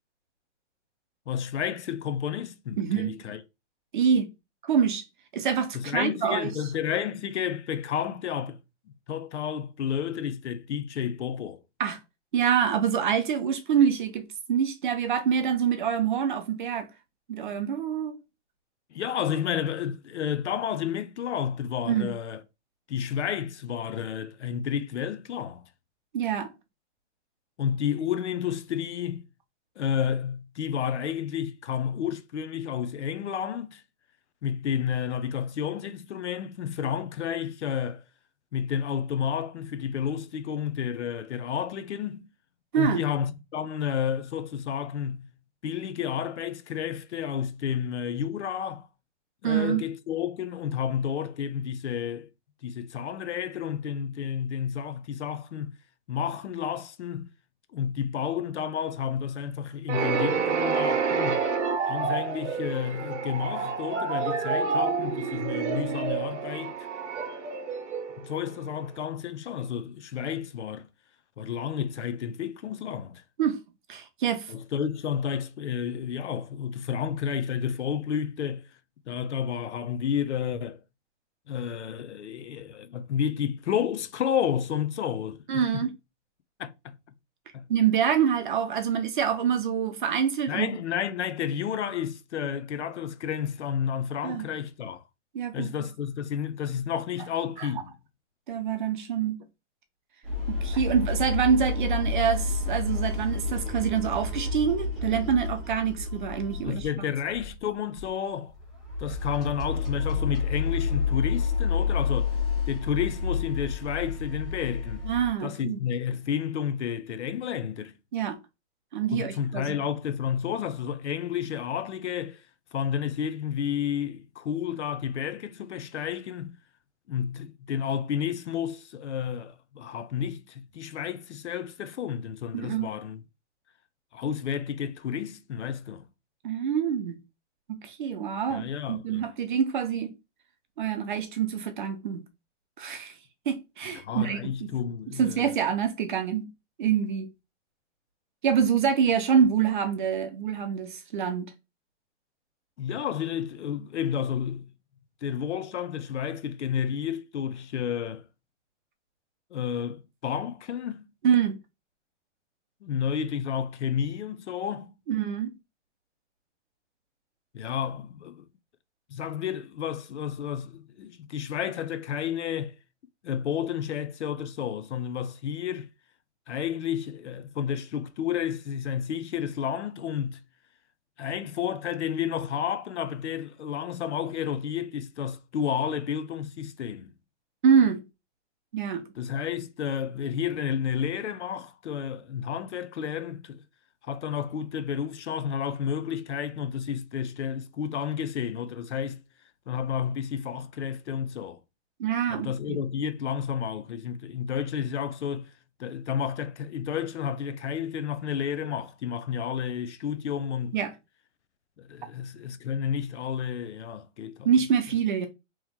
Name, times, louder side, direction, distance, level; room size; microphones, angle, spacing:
voice 1, 1.3-3.4 5.7-8.6 8.9-11.6 18.9-22.4 22.9-25.6 27.6-29.3 29.8-33.8 34.4-38.0 38.5-42.3 42.7-45.3 45.6-48.9 49.4-52.3 52.6-55.8 56.1-57.3 57.7-61.5 61.9-66.7 68.2-70.9 71.4-73.2 74.5-78.7 79.1-80.8 81.5-85.9 86.6-87.0 87.5-87.7 90.5-95.0 95.5-97.9 106.6-108.5 109.0-112.3 112.7-115.1 115.4-118.0 119.1-122.4 122.7-126.6 127.1-133.2 134.1-136.1 138.5-139.2 143.9-145.5 152.8-154.7 155.2-158.3 159.5-161.1 162.8-164.9 167.5-168.5 169.1-172.8 173.2-175.9 176.5-180.4 181.2-187.1 189.2-193.6 194.1-199.2 199.7-201.6 202.3-205.5 205.8-210.8 211.8-214.5, left 8 dB, 65° left, 0.7 m, -31 dB
voice 2, 2.8-3.1 3.9-4.3 4.6-5.0 5.3-6.5 11.8-12.0 12.3-16.9 17.3-18.2 21.9-22.1 26.1-26.5 42.7-43.0 49.4-49.8 73.4-73.6 73.9-74.5 85.5-85.9 87.7-90.7 94.2-94.5 95.3-95.7 97.6-97.7 98.5-99.4 100.5-106.8 115.1-115.8 118.1-118.4 118.9-119.7 132.5-132.9 136.4-137.2 137.7-140.1 140.8-142.2 142.8-143.1 143.5-144.7 145.2-146.5 146.8-147.3 148.4-151.5 161.2-161.6 165.1-165.5 187.6-188.0 188.7-189.0 202.0-202.8 210.7-210.9 214.4-215.3, right 8 dB, 40° right, 0.7 m, -26 dB
sound 1, 59.9-68.6, right 5 dB, 70° right, 0.9 m, -29 dB
sound 2, 100.2-107.0 107.3-107.6 107.9-108.1 108.5-115.3, left 4 dB, ahead, 0.8 m, -29 dB
3.1 x 3.0 x 3.6 m
hypercardioid pair, 170°, 37 cm